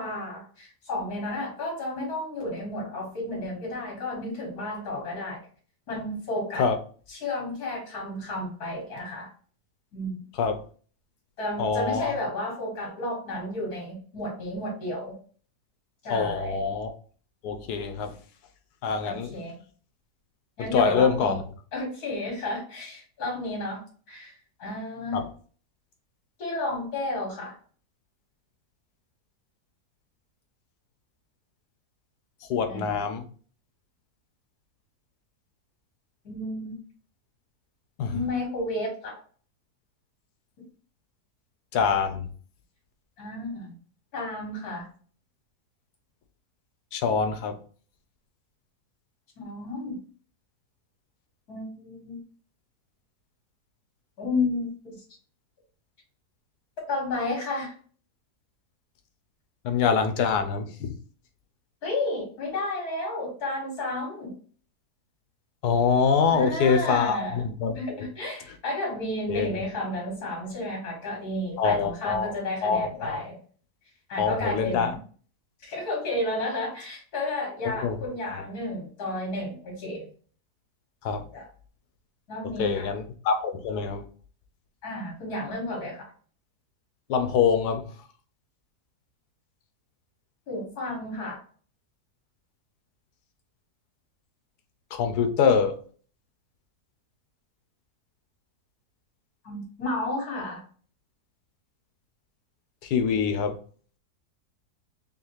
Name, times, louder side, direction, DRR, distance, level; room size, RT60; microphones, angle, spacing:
voice 1, 0.0-5.4 5.9-6.7 7.1-9.3 9.9-10.2 11.4-15.2 16.0-16.6 19.0-19.6 20.6-21.4 21.7-23.8 24.1-24.3 24.6-25.2 26.4-27.6 32.7-33.0 36.2-36.8 38.1-39.1 43.2-43.7 44.1-44.9 49.4-50.0 51.5-52.2 54.2-55.0 56.9-57.7 61.8-64.3 66.3-67.4 67.7-73.4 74.1-75.0 75.6-80.0 81.3-81.5 82.3-82.9 84.8-86.1 90.5-91.4 99.4-100.6, left 2 dB, 70° left, 0 dB, 2.1 m, -32 dB
voice 2, 11.6-12.2 16.1-16.9 17.4-18.2 18.8-19.4 20.6-21.4 25.1-25.3 32.5-33.3 38.0-38.2 41.7-42.3 46.9-47.6 59.6-60.9 65.6-67.7 69.3-69.5 71.6-72.3 72.6-73.2 74.2-75.0 77.6-78.0 78.3-78.4 81.0-81.3 82.6-84.0 87.1-87.9 94.9-95.8 102.8-103.6, left 6 dB, 85° left, 8 dB, 1.2 m, -25 dB
4.0 x 3.6 x 3.0 m, 0.43 s
omnidirectional pair, 1.7 m